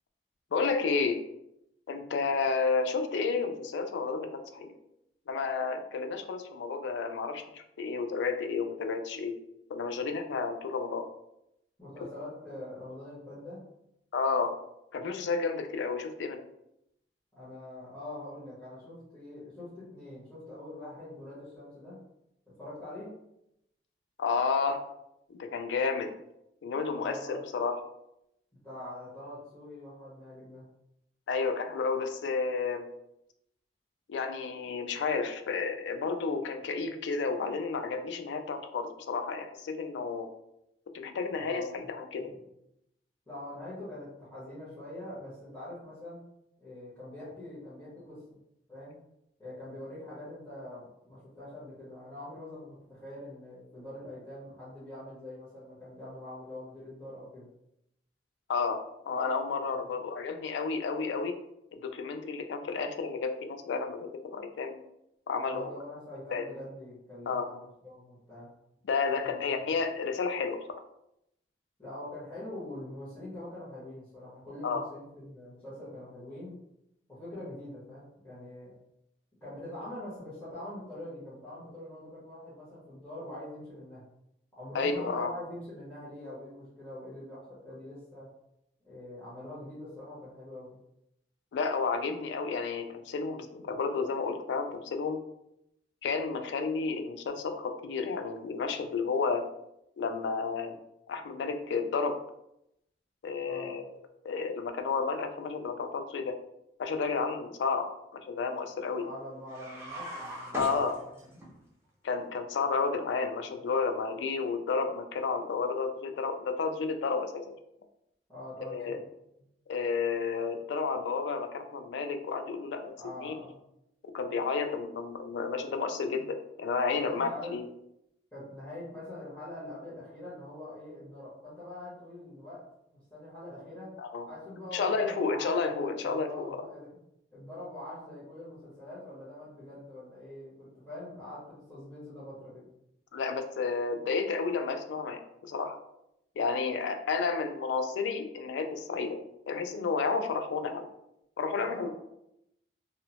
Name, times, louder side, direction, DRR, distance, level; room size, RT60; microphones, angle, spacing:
voice 1, 0.5-1.2 1.9-4.7 5.3-9.4 9.7-11.1 14.1-14.6 14.9-16.4 24.2-24.8 25.3-26.1 26.6-27.8 31.3-32.9 34.1-40.3 40.9-42.3 58.5-61.4 61.7-64.8 65.3-65.7 66.3-66.5 67.3-67.5 68.9-70.8 74.6-74.9 84.7-85.3 91.5-95.2 96.0-99.5 100.0-100.8 101.1-102.2 103.2-103.8 104.2-106.4 106.8-109.1 110.5-111.0 112.0-117.5 118.7-119.0 119.7-123.3 124.1-127.7 134.0-134.3 134.7-136.7 143.1-145.8 146.4-150.9 151.4-151.9, left 4 dB, 85° left, 7 dB, 0.3 m, -31 dB
voice 2, 11.8-13.6 17.3-22.0 22.6-23.1 27.0-27.4 28.6-30.7 41.3-41.8 42.1-42.4 43.3-46.2 46.6-48.2 48.7-48.9 49.4-57.4 65.5-68.5 69.2-69.5 71.8-76.6 77.1-78.7 79.4-84.0 84.6-88.3 88.8-90.8 103.4-103.8 109.0-110.9 111.2-111.4 118.3-119.0 123.0-123.6 126.9-127.5 128.3-132.6 132.9-133.9 134.3-135.5 135.8-136.9 137.3-142.7 151.6-151.9, left 1 dB, 15° left, -14 dB, 1.1 m, -44 dB
sound 1, 109.5-111.5, equal, 15° right, 0.5 m, -41 dB
2.7 x 2.0 x 2.8 m, 0.81 s
head